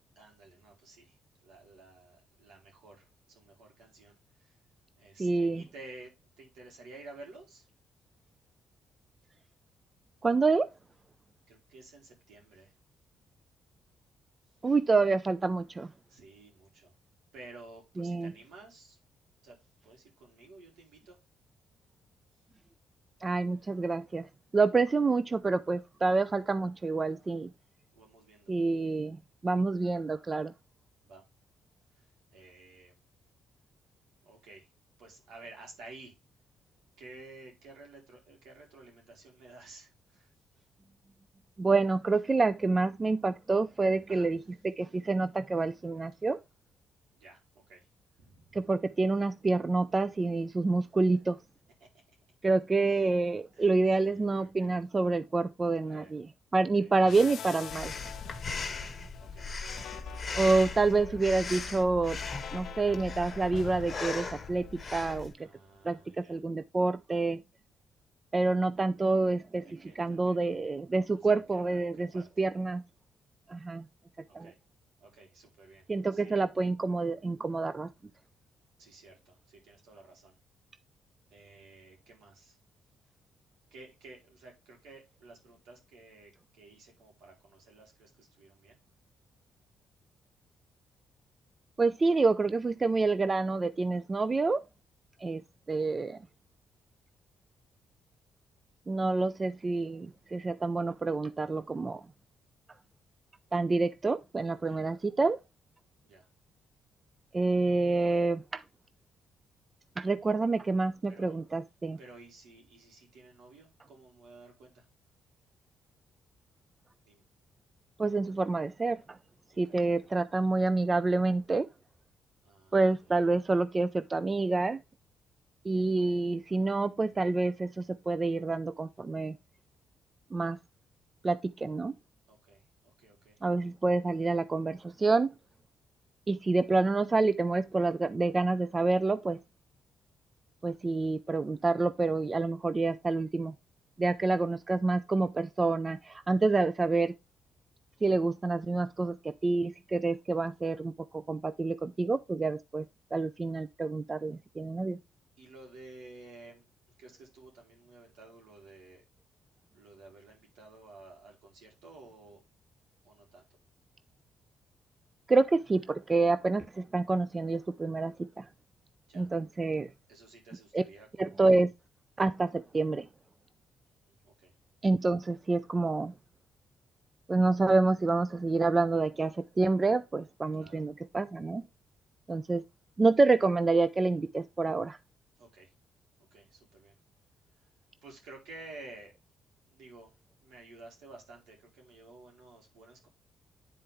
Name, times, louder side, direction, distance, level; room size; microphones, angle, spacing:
voice 1, 0.2-4.6 5.0-7.7 11.5-12.7 16.1-16.9 17.3-19.0 19.4-19.6 19.8-21.2 27.9-28.5 31.0-31.2 31.9-33.0 34.2-34.7 35.0-36.2 37.0-40.3 44.1-44.3 46.1-46.2 47.1-47.9 48.2-48.7 51.8-51.9 52.8-53.1 53.5-53.7 54.0-54.8 55.8-56.1 56.8-56.9 58.4-58.9 59.2-59.5 59.8-61.3 65.4-66.4 69.6-70.4 71.2-71.9 72.1-72.4 74.4-74.6 75.0-76.4 78.8-80.4 81.3-82.6 83.7-88.8 104.6-104.8 106.0-106.3 111.1-111.4 112.0-114.9 117.0-117.2 119.6-119.8 122.4-123.3 125.8-126.1 132.3-133.4 144.3-144.4 155.4-156.7 157.0-159.0 159.7-162.4 163.0-163.4 169.1-169.3 170.1-171.6 174.0-174.5 180.5-180.8 185.4-185.7 186.3-186.9 187.6-187.7 188.0-189.1 189.7-190.1 190.4-193.1, right 2 dB, 85° right, 3.6 m, -53 dB
voice 2, 5.2-5.6 10.2-10.7 14.6-15.9 18.0-18.3 23.2-24.3 24.5-27.5 28.5-30.5 41.6-44.4 44.6-46.4 48.5-51.4 52.4-56.3 56.5-57.9 60.3-62.2 62.5-65.5 65.8-67.4 68.3-72.8 73.5-73.9 74.3-74.5 75.9-77.9 91.8-94.7 95.2-95.4 95.7-96.2 98.9-102.0 103.5-105.4 107.3-108.6 110.0-112.0 118.0-119.2 119.6-121.7 122.7-124.8 125.6-129.4 130.3-130.6 131.2-131.9 133.4-135.3 136.3-139.4 140.6-143.5 144.0-147.1 148.0-152.9 153.1-155.0 165.3-168.5 169.1-169.9 170.7-170.8 171.2-171.7 172.2-173.1 174.8-176.1 177.3-181.6 182.3-182.6 183.0-185.0, right 3 dB, 30° right, 0.4 m, -28 dB
sound 1, 57.0-65.5, left 9 dB, 70° left, 0.6 m, -46 dB
Breathing, 57.7-65.3, left 4 dB, 35° left, 1.5 m, -38 dB
9.8 x 4.4 x 3.4 m
cardioid pair, 90°, 0 cm